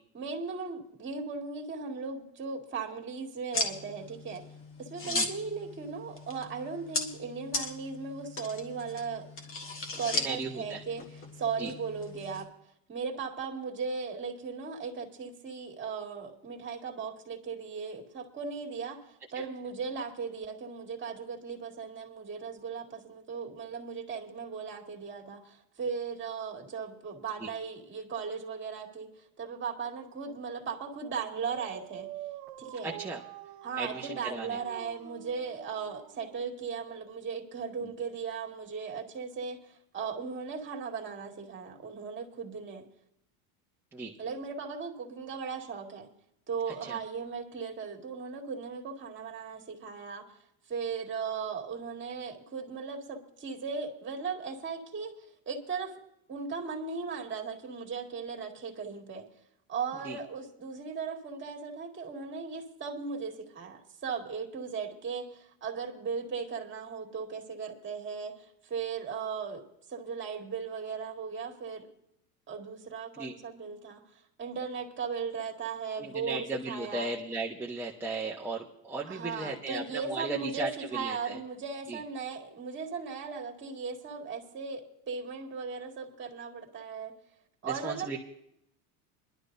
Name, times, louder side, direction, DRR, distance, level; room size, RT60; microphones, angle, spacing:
voice 1, 0.1-4.4 4.8-9.3 10.0-12.5 12.9-32.1 32.6-33.0 33.6-42.8 44.2-46.1 46.5-50.3 50.7-55.1 55.5-55.9 56.3-59.3 59.7-69.6 69.9-71.9 72.5-74.0 74.4-77.1 79.1-87.1 87.6-88.2, right 5 dB, 25° right, 2 dB, 2.2 m, -37 dB
sound 1, 3.5-12.5, left 3 dB, 30° left, 1.7 m, -37 dB
voice 2, 10.1-10.8 11.6-11.7 19.3-19.4 27.4-27.5 32.8-33.2 33.8-34.6 43.9-44.1 46.8-47.0 60.0-60.2 73.2-73.3 76.0-81.4 81.9-82.0 87.6-88.2, right 3 dB, 5° right, -4 dB, 1.1 m, -36 dB
Dog, 31.0-36.7, right 14 dB, 55° right, 1.0 m, -46 dB
23.0 x 11.5 x 2.7 m, 0.77 s
supercardioid pair, 130°, 43 cm